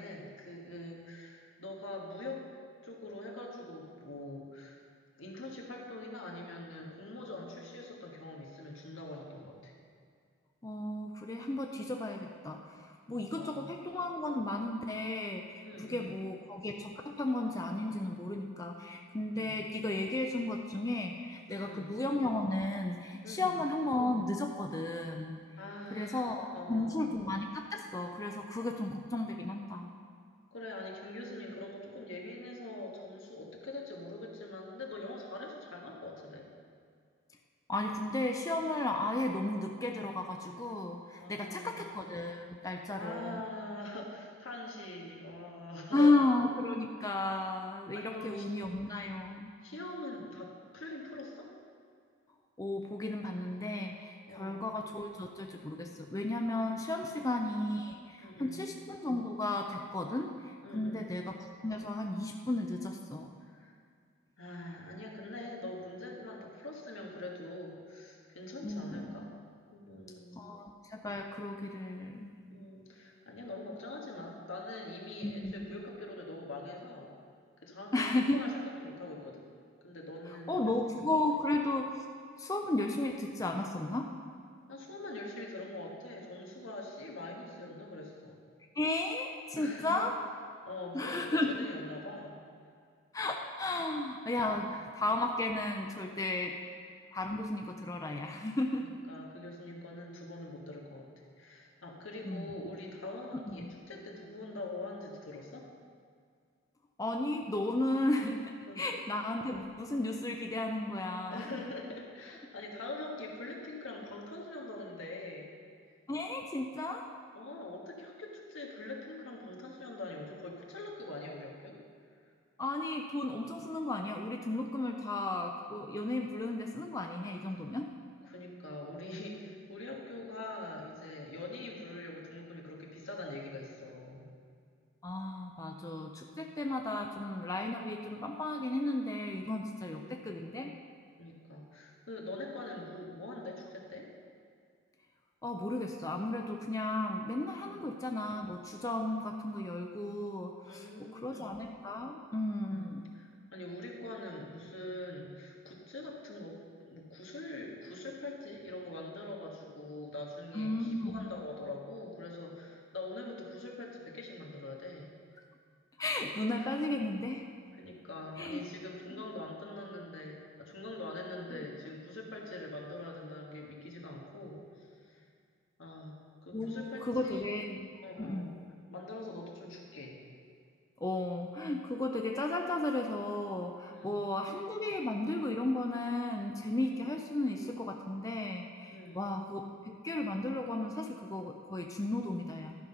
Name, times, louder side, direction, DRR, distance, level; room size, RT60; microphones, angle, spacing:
voice 1, 0.0-2.5 2.8-4.8 5.2-9.7 13.1-13.7 15.6-16.2 19.3-19.6 21.5-21.9 23.2-23.6 25.6-27.1 30.5-36.5 41.2-41.9 42.9-46.2 47.9-48.5 48.9-49.1 49.6-51.5 54.3-54.6 57.1-57.3 58.2-58.6 60.6-61.1 63.5-63.7 64.4-69.3 69.7-70.5 72.5-77.1 77.6-79.5 79.8-80.7 81.1-81.2 84.7-88.4 89.6-90.0 90.7-92.4 94.6-94.8 98.8-105.7 108.7-108.8 111.3-115.5 117.3-121.8 128.2-134.3 136.3-136.4 139.9-140.2 141.2-144.1 147.6-147.8 150.6-151.5 152.7-165.1 166.6-166.7 167.7-175.2 175.8-176.2 176.4-177.4 178.0-178.6 178.9-180.2 183.9-184.2 186.9-187.1 188.9-189.2, left 2 dB, 80° left, -1 dB, 1.5 m, -44 dB
voice 2, 10.6-25.4 25.9-29.9 37.7-43.4 45.9-49.5 52.6-61.4 61.6-63.3 68.6-69.2 70.4-72.3 75.2-75.5 77.9-78.5 80.5-82.0 82.4-84.1 88.8-90.2 90.9-91.5 93.1-96.6 97.1-99.0 102.2-102.5 103.5-103.7 107.0-111.5 116.1-117.1 122.6-127.9 135.0-140.7 145.4-150.9 151.1-153.1 160.5-161.3 166.0-167.5 168.4-168.6 171.5-171.7 176.5-178.5 181.0-192.7, left 2 dB, 15° left, 3 dB, 0.4 m, -34 dB
12.0 x 5.7 x 5.3 m, 2.1 s
head